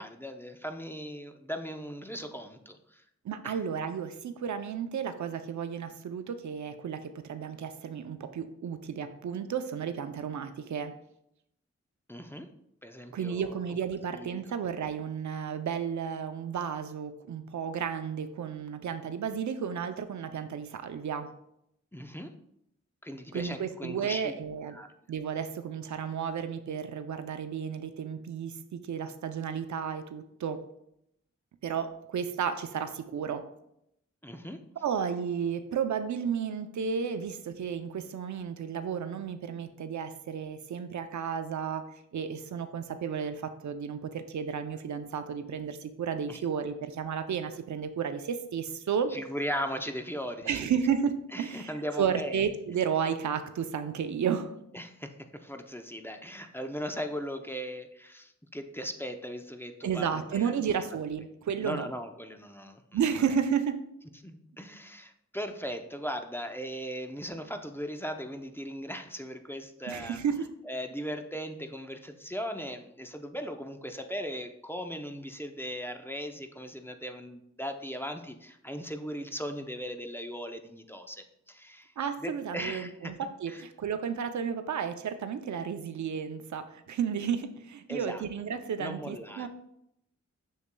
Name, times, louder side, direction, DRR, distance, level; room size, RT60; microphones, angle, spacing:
voice 1, 0.0-3.0 3.4-3.5 12.1-12.5 12.8-13.6 14.1-14.4 21.9-22.3 23.0-24.3 24.7-24.9 34.2-34.6 46.3-46.4 49.1-50.6 51.3-52.4 54.7-60.6 61.6-63.2 64.2-70.2 70.6-81.9 82.2-83.6 87.9-88.2 88.8-89.5, equal, 10° left, 6 dB, 0.6 m, -38 dB
voice 2, 3.2-10.9 13.1-21.3 23.3-24.8 25.1-30.6 31.6-33.4 34.8-41.9 42.1-49.2 50.5-54.5 59.8-61.9 62.9-63.8 69.9-70.5 82.0-89.5, right 7 dB, 75° right, 9 dB, 0.5 m, -32 dB
6.7 x 6.4 x 2.2 m, 0.78 s
cardioid pair, 50°, 29 cm